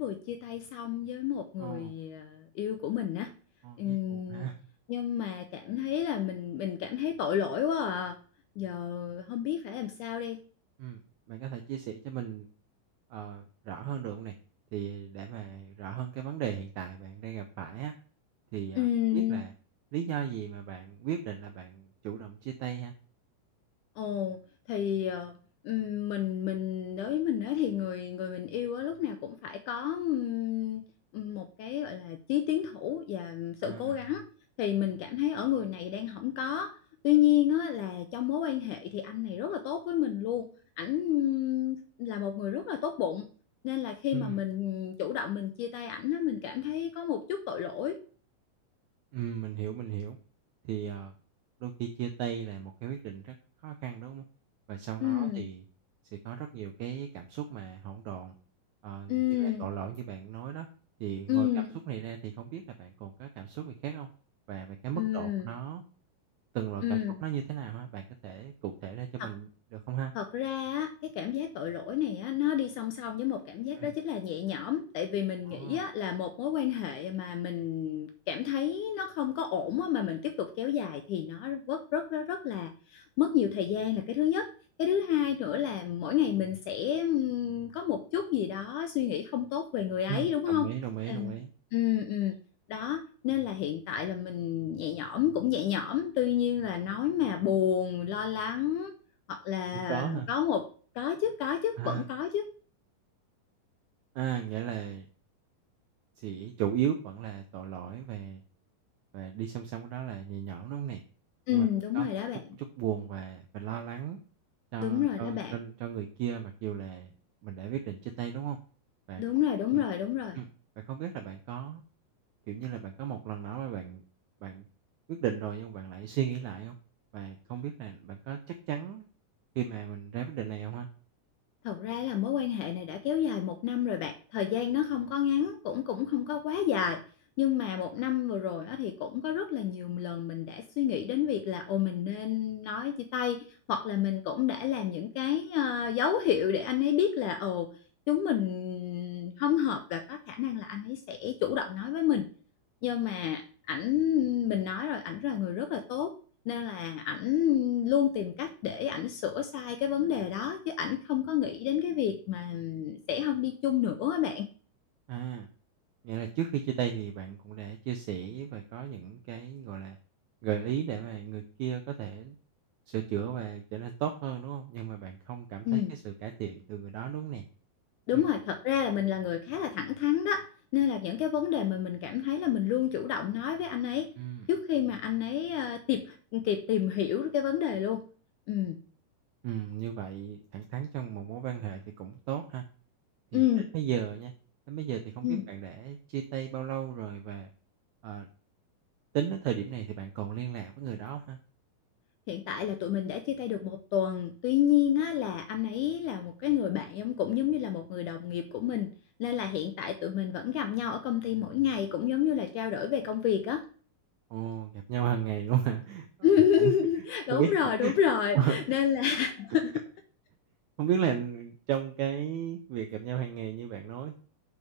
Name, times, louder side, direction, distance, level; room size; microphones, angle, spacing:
voice 1, 0.0-3.3 3.8-4.5 4.9-8.2 8.6-10.4 18.8-19.4 24.0-24.4 24.7-25.4 25.6-30.8 31.1-34.2 34.6-36.7 37.0-40.5 40.8-43.3 43.6-48.0 55.0-55.5 59.1-59.7 61.3-61.8 65.0-65.5 66.8-67.2 69.2-69.3 70.2-84.5 84.8-90.7 91.1-91.3 91.7-92.4 92.7-98.9 99.3-100.6 101.0-102.4 111.5-112.4 114.8-115.6 119.2-120.4 131.6-137.0 137.4-147.7 148.1-152.3 152.8-153.4 153.7-156.1 156.5-164.5 175.7-175.9 178.1-180.5 180.7-184.1 184.5-188.0 188.5-188.8 193.3-193.7 195.2-195.4 202.3-208.9 209.2-213.7 216.2-219.7, left 10 dB, 80° left, 1.9 m, -30 dB
voice 2, 1.6-1.9 3.6-4.5 10.8-11.0 11.3-12.5 13.1-14.3 14.7-17.9 18.5-18.9 19.1-19.5 19.9-22.9 33.6-34.0 44.1-44.4 49.1-50.2 50.6-51.1 51.6-53.4 53.6-54.2 54.7-55.6 56.2-58.3 58.8-60.7 61.0-64.1 64.5-65.8 66.5-70.1 73.8-73.9 75.5-75.8 90.1-91.5 99.7-100.3 101.8-102.0 104.1-105.1 106.2-108.4 109.1-111.0 111.5-111.7 111.9-112.1 112.5-114.2 114.7-117.1 117.4-118.6 119.1-119.2 119.7-119.8 120.3-120.5 120.8-121.8 122.5-124.0 124.4-124.6 125.1-126.7 127.1-129.0 129.6-130.9 165.1-165.5 166.0-170.0 170.4-172.4 172.9-177.4 178.1-178.2 184.2-184.5 189.4-192.6 193.3-193.5 193.7-194.3 194.7-197.5 198.0-198.3 199.1-201.4 214.3-216.1 216.6-216.7 217.3-217.9 218.3-218.8 220.8-224.1, right 10 dB, 85° right, 1.7 m, -35 dB
7.1 x 6.3 x 3.3 m
omnidirectional pair, 4.1 m